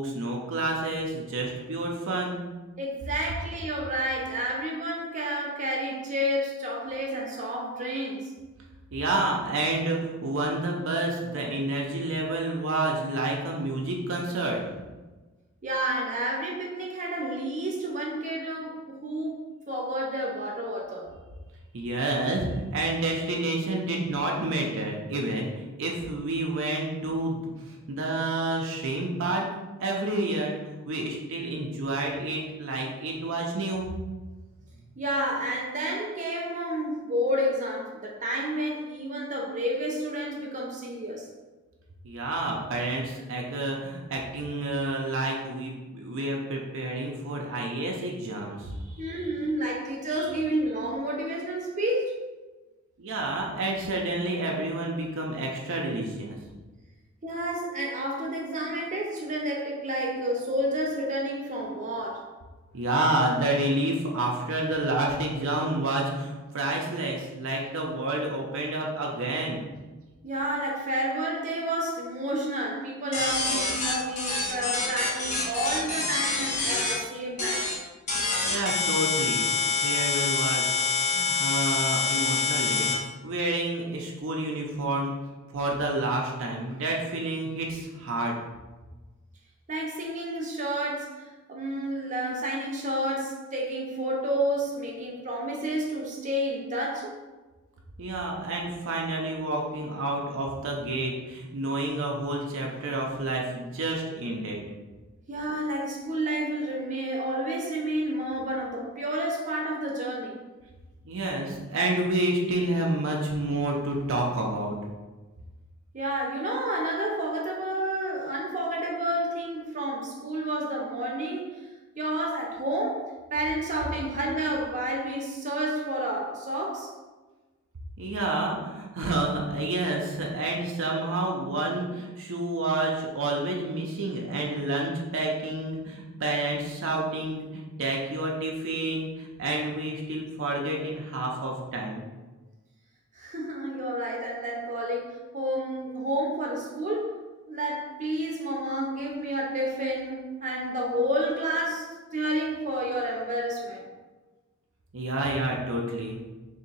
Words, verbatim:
no classes, just pure fun. Exactly, you're right. Everyone ca- carried chips, chocolates, and soft drinks. Yeah, and on the bus, the energy level was like a music concert. Yeah, and every picnic had at least one kid who who forgot their water bottle. Yes, and destination did not matter. Even if we went to the same part every year, we still enjoyed it like it was new. Yeah, and then came um, board exams, the time when even the bravest students become serious. Yeah, parents act, uh, acting uh, like we were preparing for I A S exams. Hmm, like teachers giving long motivational speech. Yeah, and suddenly everyone become extra religious. Yes, and after the exam ended, students acted like uh, soldiers returning from war. Yeah, the relief after the last exam was priceless, like the world opened up again. Yeah, like farewell day was emotional. People hugging, hugging, uh, crying all the time and at the same time. Yeah, totally. Farewell was uh, emotional day. Wearing a school uniform for the last time. That feeling hits hard. Like singing shirts, um, la- signing shirts, taking photos, making promises to stay in touch. Yeah, and finally walking out of the gate, knowing a whole chapter of life just ended. Yeah, like school life will remain always remain more one of the purest part of the journey. Yes, and we still have much more to talk about. Yeah, you know another forgettable, unforgettable thing from school was the morning chaos at home. Parents shouting "Hurry while we searched for our socks. Yeah, yes, and somehow one shoe was always missing, and lunch packing, parents shouting, take your tiffin, and we still forget in half of time. You're right, and then calling home home for school. That please, mama, give me a tiffin, and the whole class cheering for your embarrassment. Yeah, yeah, totally.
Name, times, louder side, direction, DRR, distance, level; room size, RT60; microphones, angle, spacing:
voice 1, 0.0-2.4 8.9-14.8 21.7-29.4 29.8-30.6 30.8-33.9 42.0-49.2 50.1-50.3 53.0-56.4 62.7-69.6 78.4-79.5 79.8-82.9 83.2-85.1 85.5-88.3 98.0-104.6 111.0-114.7 128.0-142.0 154.9-156.2, right 2 dB, 65° right, 0 dB, 0.6 m, -29 dB
voice 2, 2.8-8.3 15.6-19.4 19.7-21.1 35.0-41.3 49.0-52.2 57.2-62.3 70.2-77.7 89.7-97.2 105.3-110.4 115.9-121.5 122.0-126.9 143.1-147.1 147.5-153.8, right 1 dB, 35° right, -1 dB, 0.8 m, -30 dB
sound 1, 73.1-76.9 77.4-77.7 78.1-82.9, left 4 dB, 35° left, 0.8 m, -26 dB
3.5 x 2.8 x 4.0 m, 1.2 s
head